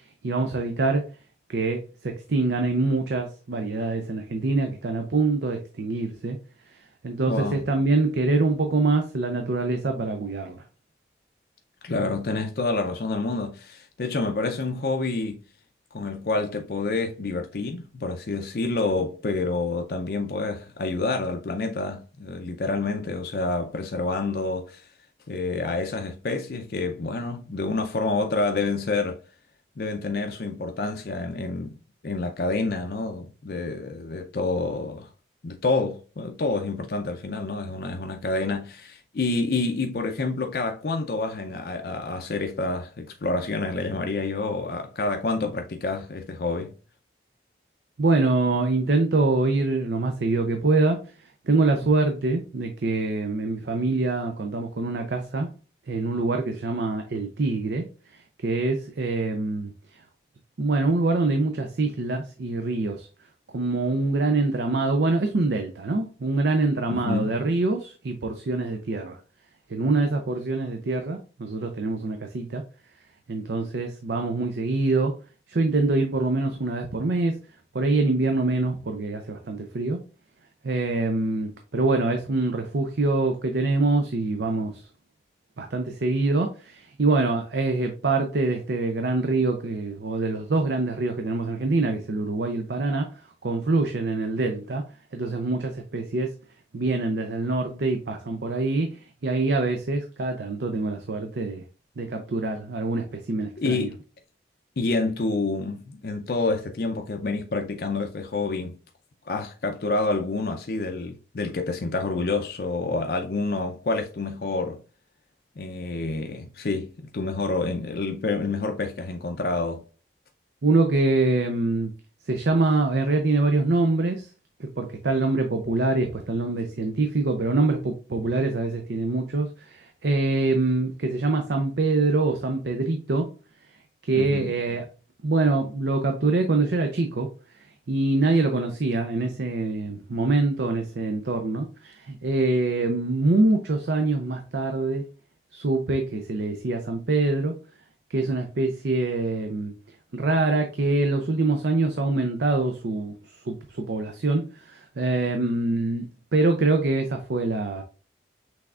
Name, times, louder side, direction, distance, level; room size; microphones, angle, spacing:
voice 1, 0.2-1.0 1.5-6.4 7.0-10.6 48.0-51.0 51.5-55.5 55.9-57.9 58.4-59.7 60.6-63.1 63.5-69.2 69.7-72.6 73.3-75.1 75.5-77.4 77.7-80.0 80.6-84.8 85.6-93.1 93.4-94.8 95.1-96.3 96.7-101.6 102.0-103.9 120.6-121.9 122.3-124.3 124.6-133.3 134.1-134.8 135.2-137.3 137.9-145.1 145.5-147.6 148.1-149.7 150.1-153.1 153.5-156.1 156.3-157.8, right 3 dB, 80° right, 0.6 m, -24 dB
voice 2, 7.3-7.6 11.8-15.4 15.9-24.9 25.3-29.2 29.8-31.8 32.0-35.1 35.4-46.7 66.9-67.4 103.6-104.0 104.8-108.8 109.3-114.8 115.6-119.8 134.2-134.5, left 3 dB, 60° left, 0.5 m, -28 dB
6.1 x 3.4 x 2.4 m
head